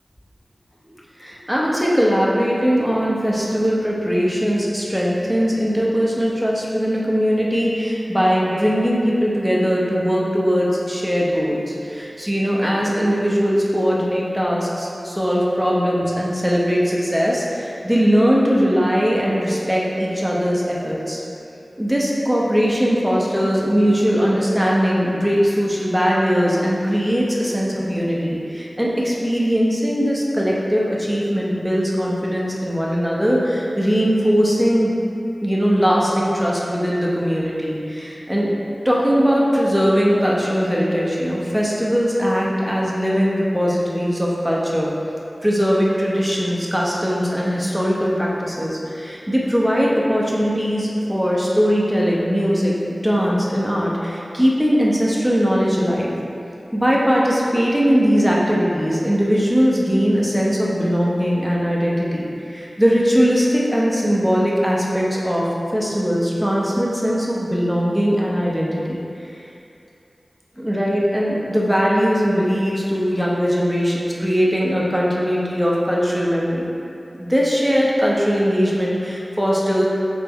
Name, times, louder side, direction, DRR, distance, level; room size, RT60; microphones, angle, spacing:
voice 1, 1.2-21.2 21.8-35.0 35.4-38.5 38.8-44.9 45.4-52.7 53.0-56.1 56.7-69.3 70.6-76.7 77.2-79.9, equal, 5° right, -4 dB, 0.7 m, -20 dB
3.4 x 3.2 x 3.5 m, 2.6 s
wide cardioid pair, 55°, 0 cm